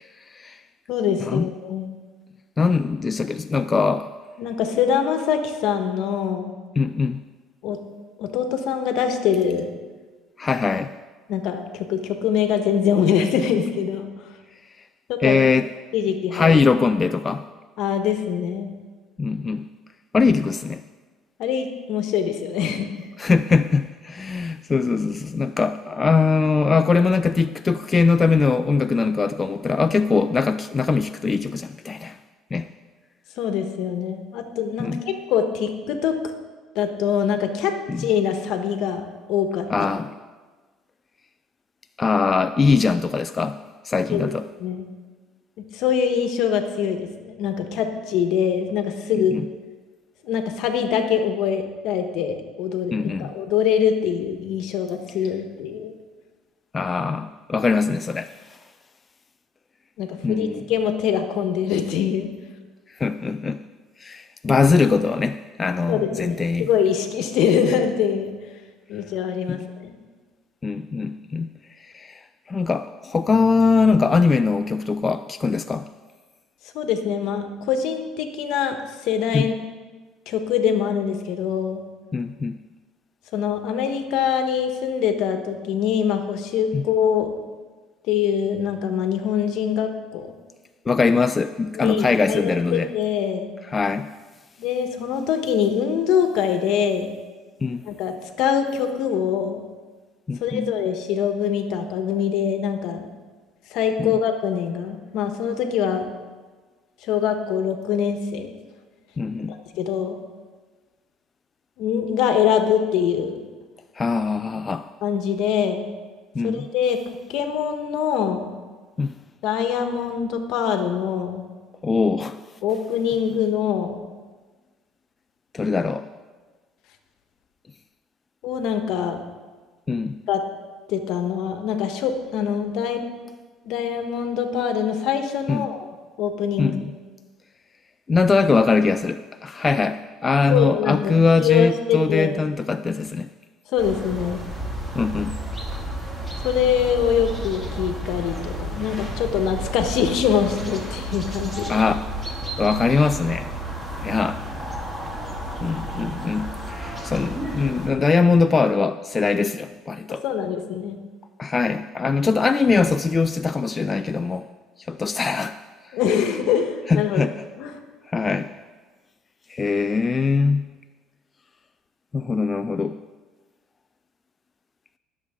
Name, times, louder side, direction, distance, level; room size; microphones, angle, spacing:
voice 1, 0.2-0.6 1.2-1.5 2.6-4.1 6.8-7.2 10.4-10.9 15.2-15.7 16.3-17.5 19.2-19.7 20.1-20.8 23.2-32.2 32.5-32.7 34.8-35.0 37.9-38.1 39.7-40.1 42.0-44.5 49.2-49.5 52.9-53.3 56.7-58.6 60.2-60.7 62.9-63.7 64.0-66.7 69.5-69.6 70.6-71.5 71.8-75.9 79.3-79.5 82.1-82.6 86.7-86.9 90.9-92.9 93.7-94.1 97.6-97.8 100.3-100.7 104.0-104.2 109.2-109.6 113.9-114.9 116.3-116.7 119.0-119.1 121.8-122.4 125.5-126.1 129.9-130.2 135.5-135.7 136.6-136.9 138.1-143.3 145.0-145.4 151.5-152.1 152.6-153.5 154.0-154.4 155.6-160.2 161.4-164.5 164.8-165.6 165.9-166.0 166.9-167.3 168.1-168.5 169.5-170.7 172.1-173.0, left 4 dB, 25° left, 0.3 m, -22 dB
voice 2, 0.9-1.9 4.4-6.5 7.6-7.8 8.2-9.7 11.3-14.1 15.1-15.4 15.9-16.6 17.8-18.7 21.4-23.1 33.4-36.3 36.7-37.7 38.0-39.9 44.1-44.3 44.6-44.9 45.7-49.4 50.2-55.9 60.0-62.3 65.9-68.3 68.9-69.9 76.7-79.5 80.3-81.8 83.3-87.3 88.1-90.3 91.8-93.5 94.6-97.1 97.9-99.6 100.4-103.1 103.7-106.1 107.0-108.5 109.5-110.2 111.8-113.4 115.0-115.8 116.4-117.0 117.3-118.5 119.4-121.4 122.6-124.0 128.4-129.2 130.3-130.4 130.9-133.0 133.6-135.9 136.2-136.8 140.5-142.3 143.7-144.4 146.4-151.8 160.2-161.0 165.9-167.3 167.6-167.8, left 8 dB, 70° left, 1.3 m, -23 dB
sound 1, 143.8-157.9, right 1 dB, 10° right, 2.2 m, -32 dB
20.5 x 7.4 x 3.7 m
supercardioid pair, 105°, 0 cm